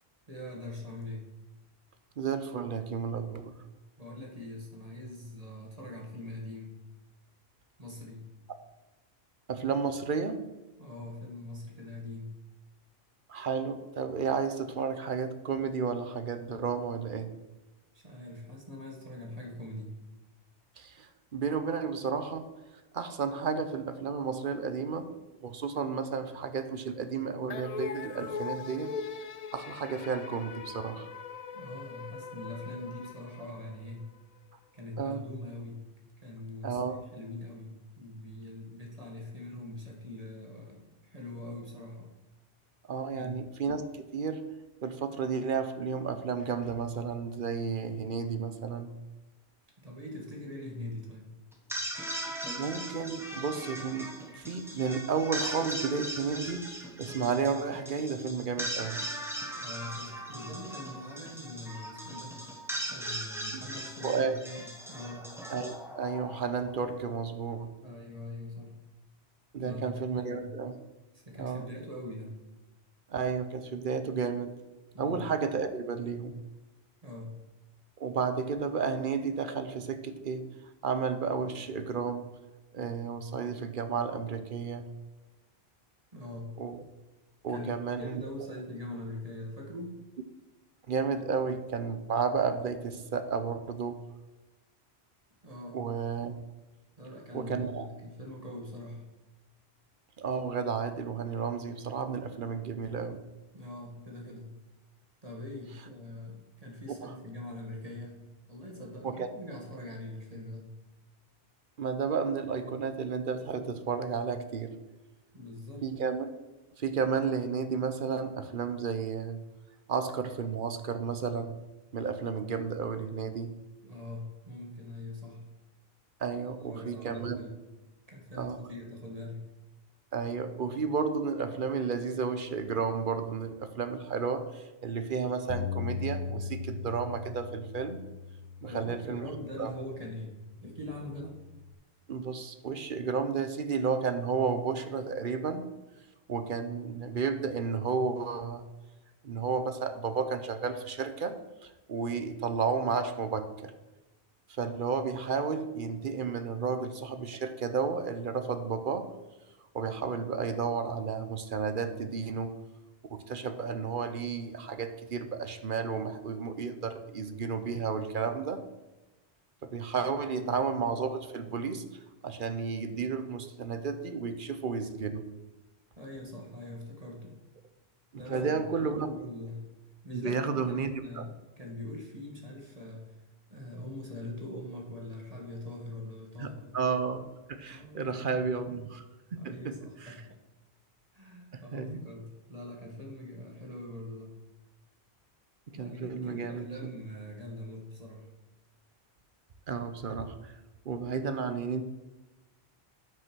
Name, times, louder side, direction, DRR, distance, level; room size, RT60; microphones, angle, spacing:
voice 1, 0.3-1.3 4.0-6.8 7.8-8.3 10.8-12.3 17.9-19.9 31.5-34.1 34.7-35.8 36.2-36.8 37.1-37.7 38.0-42.1 43.1-43.5 49.8-51.3 59.5-62.4 62.9-64.6 64.9-65.4 67.8-68.8 69.6-70.5 71.1-72.3 74.9-75.3 77.0-77.4 86.1-86.5 87.5-89.9 95.4-95.9 97.0-99.1 103.5-104.5 105.2-110.7 115.3-115.8 123.8-125.5 126.6-127.6 128.1-129.5 138.6-141.4 170.0-170.5 176.0-177.4 178.1-179.7 180.0-183.0 183.5-186.8 187.7-188.4 189.3-190.3 191.1-194.4 195.7-198.3, left 1 dB, 35° right, -1 dB, 2.0 m, -43 dB
voice 2, 2.2-3.6 8.5-8.6 9.5-10.4 13.3-17.3 20.8-22.4 22.9-25.1 25.4-29.2 29.5-31.1 35.0-35.2 36.6-37.0 42.9-44.4 44.8-48.9 52.6-59.0 63.5-63.6 64.0-64.4 65.5-67.7 69.5-70.7 71.4-71.7 73.1-74.6 75.0-76.4 78.0-80.5 80.8-82.3 82.7-84.9 86.6-86.8 87.4-88.2 90.9-94.0 95.7-96.3 97.3-97.9 100.2-103.2 106.9-107.1 109.0-109.3 111.8-114.7 115.8-116.3 116.8-119.4 119.9-121.6 121.9-123.5 126.2-127.4 128.4-128.6 130.1-138.0 138.6-139.3 139.6-139.7 142.1-145.7 146.3-148.6 149.2-151.3 151.6-153.7 154.5-159.1 159.7-162.6 163.1-168.6 169.7-171.8 172.2-175.2 178.3-179.1 180.1-181.2 186.4-186.5 186.7-187.2 187.5-189.0 189.3-189.7 190.0-190.1 191.5-192.0 195.8-196.9 199.7-200.5 200.8-201.8, right 5 dB, 55° right, 9 dB, 0.9 m, -32 dB
sound 1, 27.5-34.0, left 6 dB, 50° left, 0.5 m, -40 dB
sound 2, 51.5-66.8, right 1 dB, ahead, 1.3 m, -39 dB
Bass guitar, 135.5-140.0 140.6-141.7, left 7 dB, 70° left, 0.8 m, -39 dB
9.3 x 5.5 x 6.1 m, 1.1 s
omnidirectional pair, 1.1 m